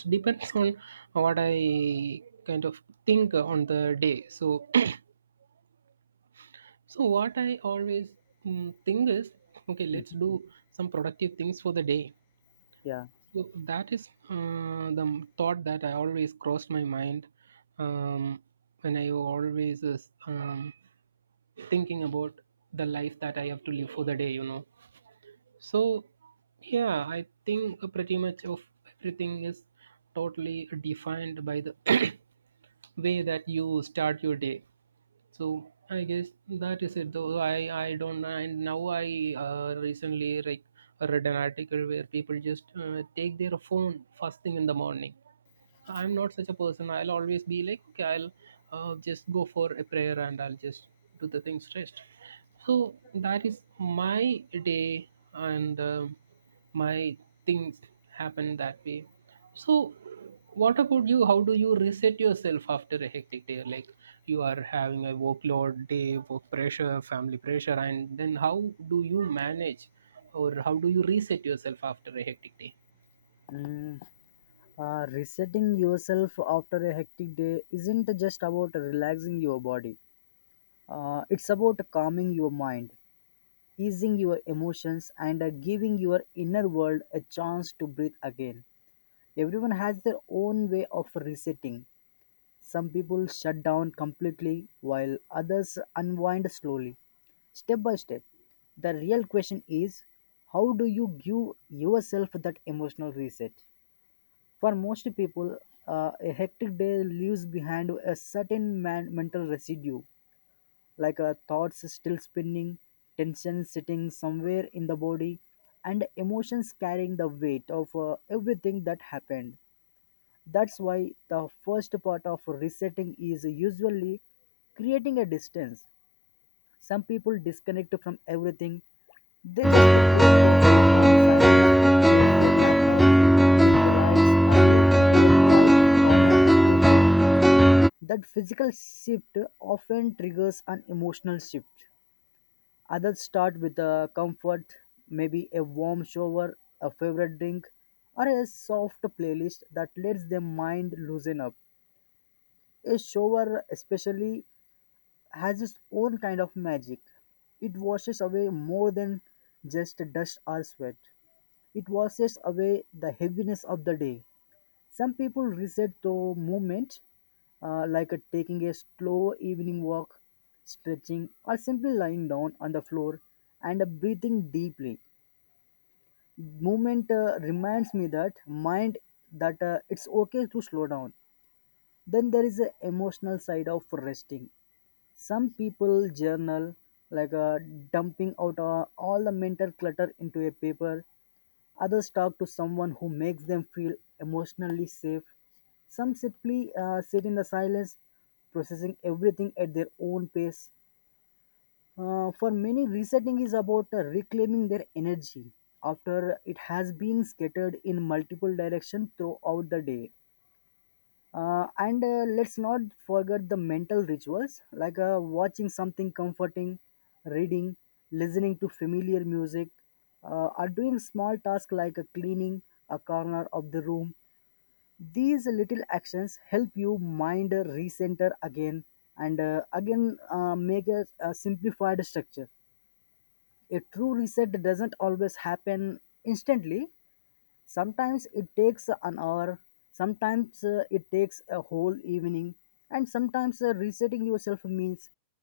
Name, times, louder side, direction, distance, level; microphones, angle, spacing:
voice 1, 0.0-2.8 3.1-5.0 6.4-8.1 8.4-9.3 9.7-10.5 10.8-12.1 13.3-17.3 17.8-18.4 18.8-20.7 21.6-22.3 22.7-24.6 25.2-25.3 25.6-26.0 26.6-28.6 29.0-29.6 30.2-32.2 33.0-34.6 35.4-40.6 41.0-45.1 45.9-50.8 51.2-55.1 55.3-56.2 56.7-57.2 57.5-57.8 58.1-59.1 59.6-69.8 70.3-72.7, right 7 dB, 70° right, 7.6 m, -29 dB
voice 2, 73.5-74.0 74.8-80.0 80.9-82.9 83.8-88.6 89.4-91.8 92.7-96.9 97.7-98.2 98.8-99.9 100.5-103.5 104.6-105.6 105.9-110.0 111.0-112.8 113.2-115.4 115.8-119.6 120.5-124.2 124.8-125.8 126.9-128.8 129.4-131.8 132.0-133.0 133.5-135.7 136.0-137.1 138.0-141.6 142.9-144.6 145.1-146.5 146.8-147.6 148.2-148.9 149.2-151.5 152.8-154.4 155.3-157.0 157.6-159.2 159.6-160.9 161.7-164.2 165.0-167.0 167.6-170.1 170.8-173.2 173.6-175.0 176.4-179.0 179.3-181.1 182.1-184.5 185.3-186.7 187.1-191.0 191.8-195.2 196.0-197.9 198.5-200.5 202.0-205.5 205.8-210.1 211.3-216.8 217.2-217.7 218.1-219.7 220.2-222.6 222.9-224.1 225.0-228.8 229.2-232.5 233.7-236.0 236.2-236.9 237.8-239.6 240.0-242.5 242.9-245.0, left 18 dB, 50° left, 1.6 m, -30 dB
sound 1, 129.6-137.9, equal, ahead, 1.5 m, -17 dB
figure-of-eight pair, 90°, 0 cm